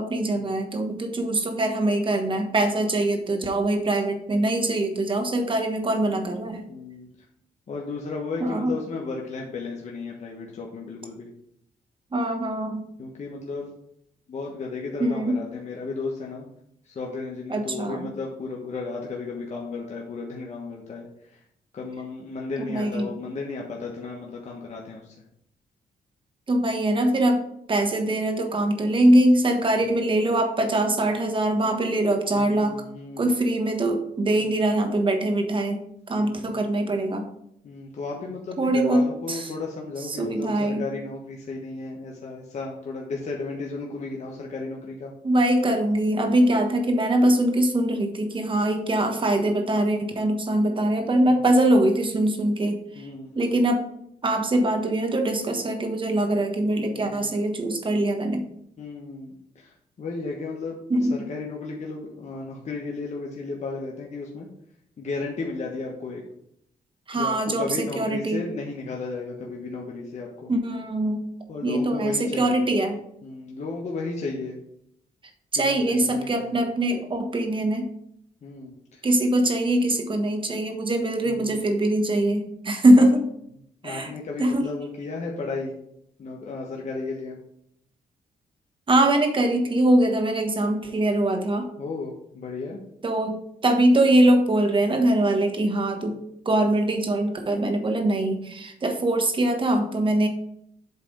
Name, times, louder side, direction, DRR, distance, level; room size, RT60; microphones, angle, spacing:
voice 1, 0.0-6.6 8.4-8.7 12.1-12.8 15.0-15.4 17.5-18.1 22.6-23.1 26.5-27.4 27.7-32.7 33.2-35.8 36.1-37.2 38.6-39.5 40.1-40.8 45.2-52.8 53.3-53.9 54.2-58.5 60.9-61.3 67.1-68.4 70.5-71.2 71.6-73.0 75.5-77.9 79.0-83.2 83.8-84.1 84.4-84.7 88.9-91.7 93.0-100.3, right 1 dB, 35° right, 5 dB, 1.3 m, -22 dB
voice 2, 6.7-7.1 7.7-11.3 13.0-13.7 14.3-16.4 16.9-21.1 21.7-25.1 32.3-33.4 34.4-34.5 36.1-36.6 37.6-45.1 51.3-51.4 53.0-53.3 56.8-57.3 58.8-60.8 61.1-64.5 65.0-66.2 67.1-70.5 71.5-72.6 73.2-74.6 75.6-76.5 78.4-79.0 81.3-81.7 83.0-83.1 83.8-85.7 86.2-87.4 91.8-92.8, left 3 dB, 50° left, -2 dB, 1.2 m, -34 dB
8.2 x 3.4 x 5.1 m, 0.73 s
cardioid pair, 90°, 15 cm